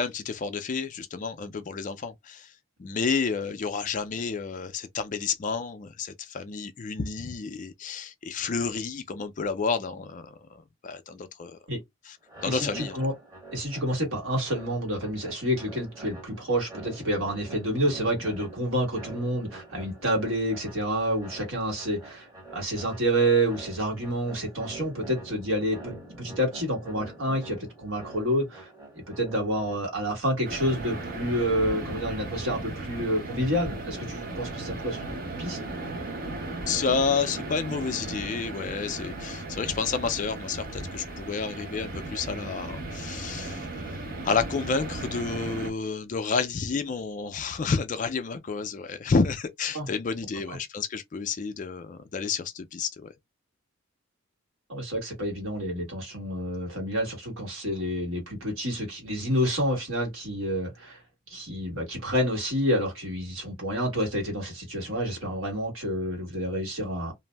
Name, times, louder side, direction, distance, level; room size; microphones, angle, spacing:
voice 1, 0.0-2.5 2.8-10.4 10.8-11.6 12.1-12.2 12.4-13.0 36.7-53.1, left 5 dB, 35° left, 0.3 m, -30 dB
sound 1, 12.2-30.1, right 2 dB, 15° right, 1.0 m, -46 dB
voice 2, 12.4-13.1 13.5-28.7 28.9-35.1 35.4-35.6 49.7-49.9 54.7-61.0 61.3-67.1, equal, 70° right, 1.4 m, -28 dB
sound 2, 30.4-45.7, right 2 dB, 45° right, 0.8 m, -36 dB
2.5 x 2.0 x 3.2 m
head